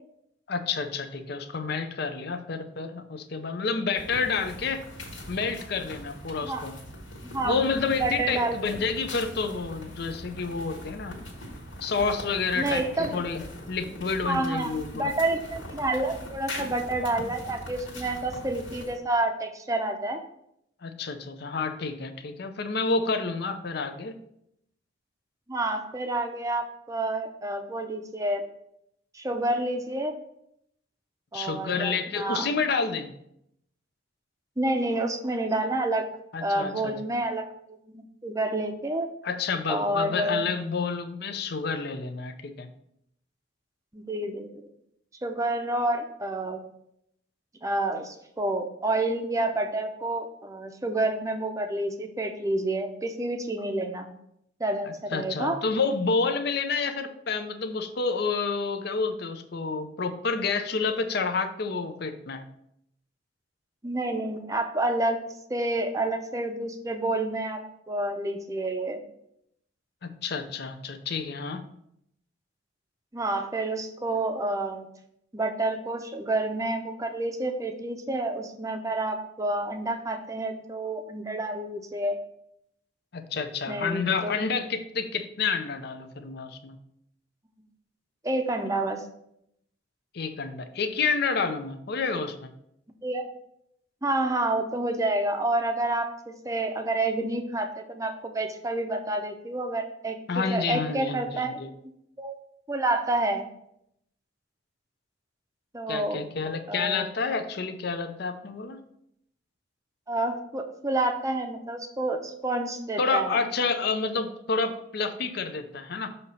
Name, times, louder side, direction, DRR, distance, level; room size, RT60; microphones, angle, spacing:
voice 1, 0.5-4.8 5.3-6.7 7.4-11.2 11.8-15.1 20.8-24.2 31.3-33.1 36.3-37.0 39.2-42.7 54.8-62.4 70.0-71.6 83.1-86.8 90.1-92.5 100.3-101.7 105.9-108.8 113.0-116.1, left 4 dB, 55° left, 9 dB, 0.5 m, -29 dB
sound 1, 3.9-19.0, left 1 dB, 85° left, 1.8 m, -41 dB
voice 2, 7.2-7.6 8.0-8.6 12.6-13.2 14.2-20.2 25.5-28.4 29.1-30.1 31.3-32.5 34.6-36.0 36.4-39.1 39.7-40.4 43.9-44.7 45.2-46.6 47.6-54.1 54.6-55.6 63.8-65.2 65.5-67.6 67.9-69.0 73.1-74.9 75.3-82.2 83.7-84.4 88.2-89.0 93.0-93.3 94.0-101.6 102.2-102.3 102.7-103.4 105.7-106.2 106.7-107.1 110.1-113.4, right 2 dB, 15° right, 5 dB, 0.6 m, -29 dB
6.5 x 2.8 x 5.4 m, 0.76 s
head